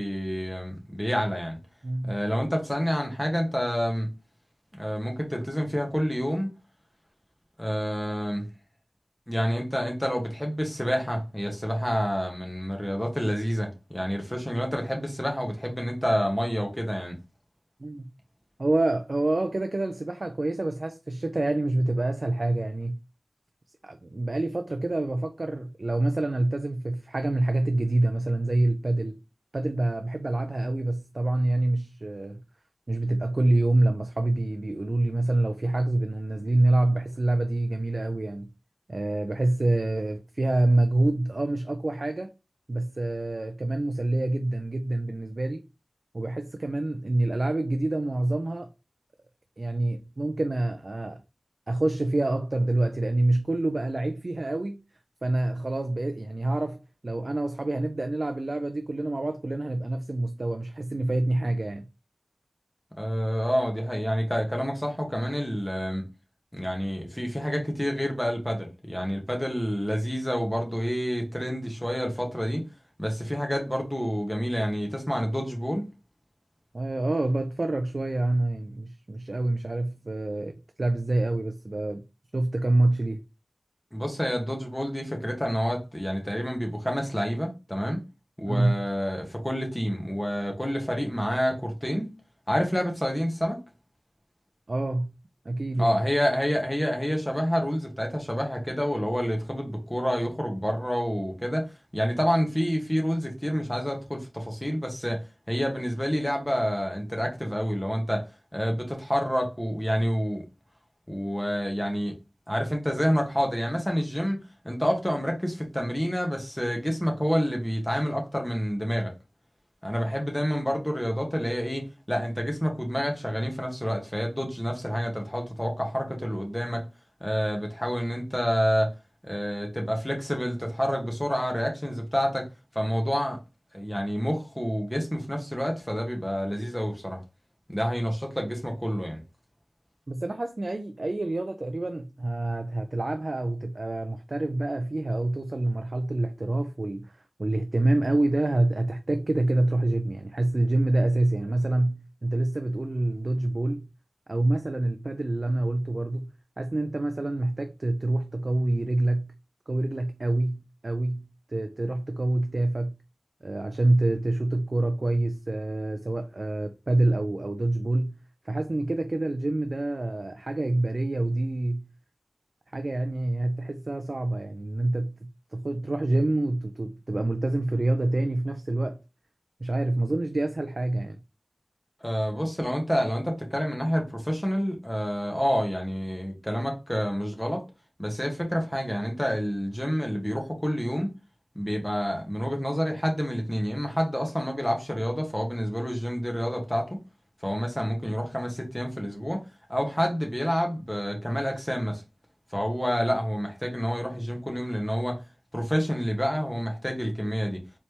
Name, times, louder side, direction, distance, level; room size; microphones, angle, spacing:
voice 1, 0.0-1.6 2.1-4.1 4.8-6.5 7.6-8.5 9.3-17.2 63.0-66.1 66.5-72.6 73.0-75.9 83.9-88.0 88.4-92.1 92.5-93.6 95.8-101.7 101.9-105.2 105.5-108.2 108.5-110.4 111.1-112.1 112.5-119.1 119.8-126.8 127.2-128.9 129.2-132.5 132.7-133.4 133.7-137.2 137.7-139.2 182.0-187.6 188.0-191.1 191.5-197.0 197.4-199.4 199.7-202.0 202.5-205.2 205.5-207.6, equal, 10° left, 1.4 m, -28 dB
voice 2, 1.8-2.2 17.8-18.1 18.6-23.0 23.8-29.2 29.5-32.4 32.9-38.5 38.9-42.3 42.7-45.7 46.1-48.7 49.6-51.2 51.7-54.8 55.2-61.9 76.7-82.0 82.3-83.2 88.5-88.8 94.7-95.1 95.5-96.0 140.1-153.9 154.3-156.3 156.6-159.3 159.7-163.0 163.4-168.2 168.4-171.9 172.7-179.0 179.6-181.2, right 2 dB, 60° right, 0.4 m, -26 dB
4.2 x 3.3 x 2.9 m
wide cardioid pair, 55°, 0 cm